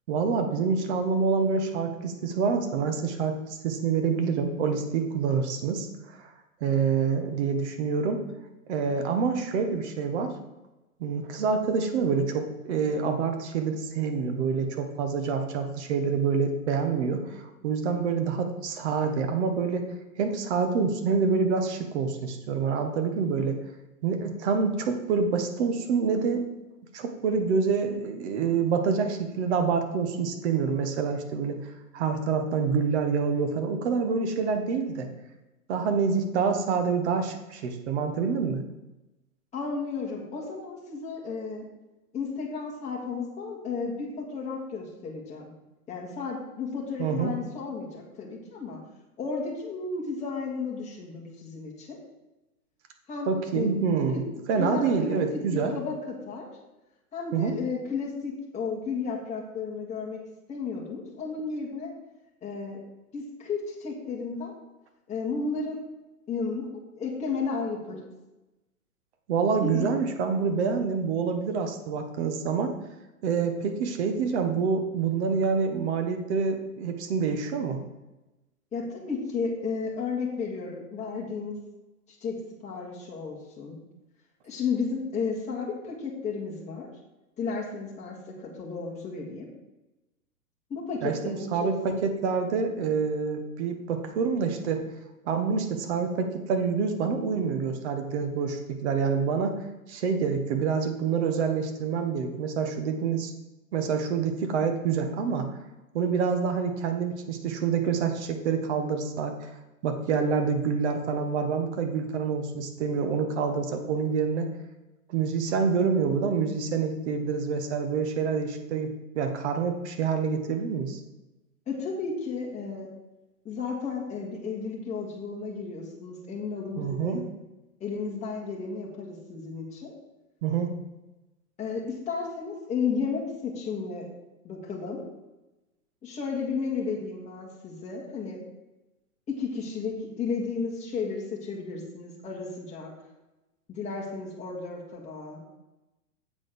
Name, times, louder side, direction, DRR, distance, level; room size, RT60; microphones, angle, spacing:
voice 1, 0.1-3.4 3.6-5.9 6.2-6.3 6.6-8.2 8.7-10.3 11.0-19.9 20.2-23.6 24.0-26.4 26.9-31.6 31.9-35.1 35.7-38.6 47.0-47.4 53.3-54.2 54.5-55.7 57.3-57.5 69.3-72.7 73.2-77.8 91.0-94.8 95.2-99.6 99.9-103.3 103.7-105.5 105.9-109.5 109.8-114.5 115.1-121.0 126.8-127.2 130.4-130.7, right 5 dB, 45° right, 6 dB, 1.3 m, -27 dB
voice 2, 39.5-41.6 42.1-45.5 45.9-48.8 49.2-52.0 53.1-53.3 53.5-53.7 54.6-55.2 55.5-56.5 57.1-60.2 60.5-61.9 62.4-62.8 63.1-64.5 65.1-65.8 66.3-66.7 66.9-68.1 69.6-69.9 78.7-81.6 82.1-82.4 82.6-83.8 84.4-86.9 87.4-89.5 90.7-91.7 121.7-122.9 123.5-127.2 127.8-129.9 131.6-134.1 134.4-135.0 136.0-138.4 139.3-142.9 143.7-145.4, left 5 dB, 15° left, -3 dB, 1.6 m, -33 dB
7.6 x 4.1 x 6.8 m, 1.0 s
hypercardioid pair, 120°, 46 cm